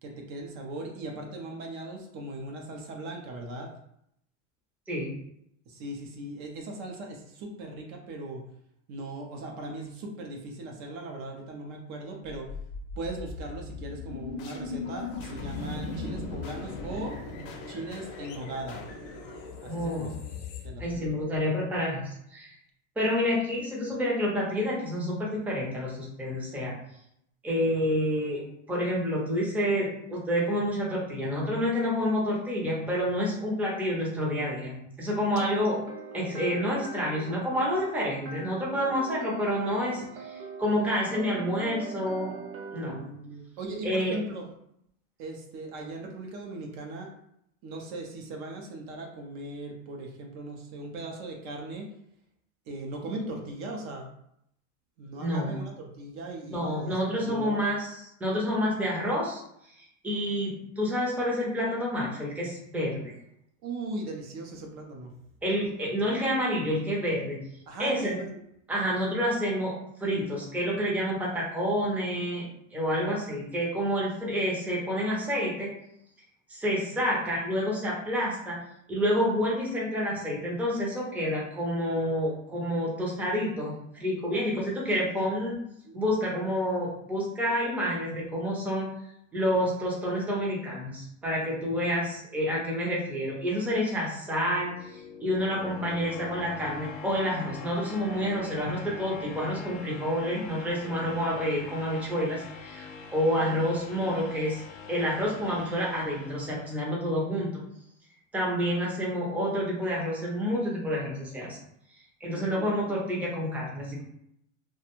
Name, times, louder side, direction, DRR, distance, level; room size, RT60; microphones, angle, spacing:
voice 1, 0.0-3.7 5.7-8.4 8.9-12.5 13.0-17.2 17.7-18.8 19.6-20.1 20.6-21.2 42.8-44.5 45.2-47.1 47.6-51.9 52.7-54.1 55.0-57.7 63.6-65.1 67.7-68.4 85.9-86.0 112.3-113.3, right 2 dB, 50° right, 2 dB, 0.5 m, -39 dB
sound 1, 12.3-21.4, left 3 dB, 35° left, 0.6 m, -38 dB
voice 2, 19.7-20.2 20.8-22.5 23.0-26.8 27.4-28.4 28.7-35.8 36.1-42.3 42.7-43.0 43.8-44.2 55.2-55.6 56.5-59.4 59.7-63.1 65.4-67.4 67.8-68.1 68.7-69.7 70.0-72.4 72.7-75.7 76.5-78.6 78.9-85.6 85.9-88.9 89.3-104.6 104.9-107.6 108.3-111.6 112.2-114.0, equal, 5° right, -4 dB, 0.5 m, -29 dB
sound 2, 35.4-43.0, right 4 dB, 85° right, 0.6 m, -41 dB
sound 3, 94.2-107.2, left 5 dB, 85° left, 0.6 m, -43 dB
2.4 x 2.2 x 2.9 m, 0.75 s
supercardioid pair, 130°, 38 cm